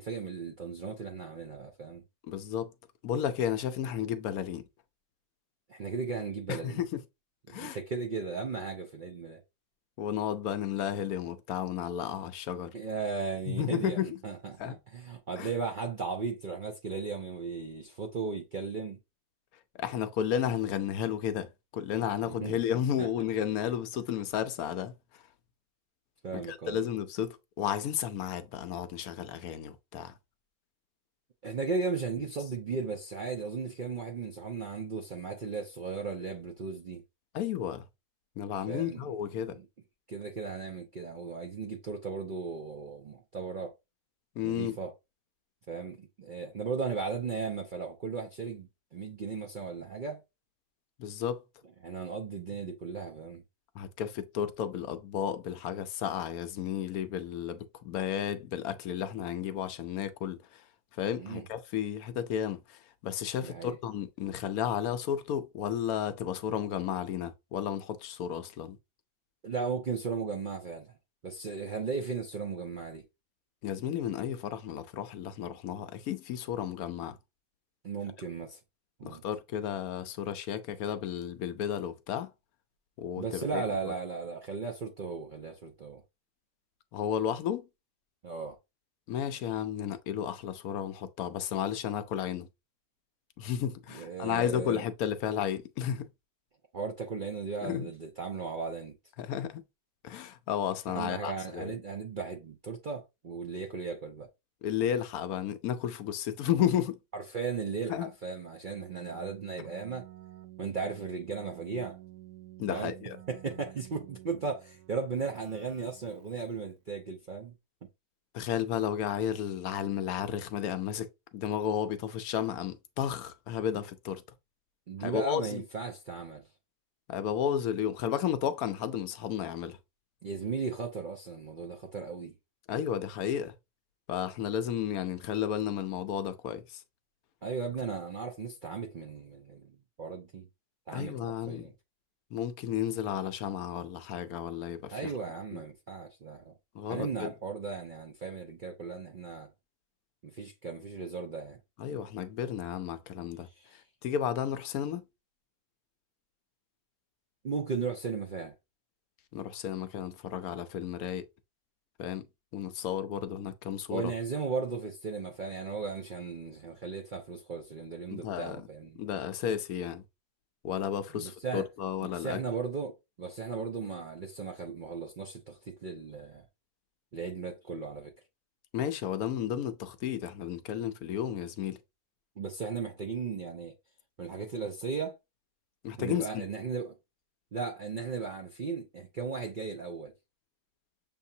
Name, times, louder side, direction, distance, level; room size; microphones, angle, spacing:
voice 1, 0.0-2.0 5.7-6.8 7.5-9.4 12.7-19.0 22.3-22.6 23.0-23.1 26.2-26.8 31.4-37.0 38.7-39.0 39.5-39.7 40.1-43.7 44.4-44.9 45.7-50.2 51.8-53.4 61.2-61.5 63.4-63.8 69.4-70.9 71.2-73.0 77.8-78.6 79.0-79.2 83.2-86.0 88.2-88.6 93.9-94.8 96.7-98.9 100.9-104.3 107.1-110.1 110.6-112.0 112.7-112.9 113.3-117.5 124.9-126.5 130.2-132.3 137.4-140.5 140.9-141.7 144.9-146.5 146.9-149.5 150.2-151.6 153.5-153.8 157.4-158.5 163.9-169.0 171.1-171.7 172.1-176.5 177.1-178.1 182.4-183.7 184.2-185.2 186.0-186.9 187.5-190.1, right 5 dB, 55° right, 0.5 m, -36 dB
voice 2, 2.3-2.7 3.0-4.6 6.5-7.0 7.5-7.8 10.0-12.7 13.5-14.1 14.6-14.8 15.4-15.5 19.7-24.9 26.3-30.1 37.3-37.8 38.4-39.5 44.4-44.8 51.0-51.4 53.7-60.6 60.9-68.8 73.6-77.2 79.0-82.3 83.0-83.9 86.9-87.7 89.1-92.5 93.4-96.1 97.6-97.9 99.2-99.6 100.0-101.8 104.6-107.0 107.9-108.1 112.6-113.2 118.3-121.1 121.3-124.2 125.0-125.6 127.1-129.8 132.7-133.5 134.1-136.8 140.9-141.7 142.3-145.1 145.5-145.6 146.7-147.3 151.8-153.5 154.0-155.0 159.3-161.2 162.0-162.2 162.5-164.1 168.1-168.6 169.0-170.0 170.6-172.4 178.7-181.8 185.8-186.4, left 9 dB, 75° left, 1.0 m, -33 dB
Keyboard (musical), 108.7-116.8, right 16 dB, 80° right, 1.1 m, -51 dB
7.0 x 2.7 x 2.7 m
omnidirectional pair, 1.6 m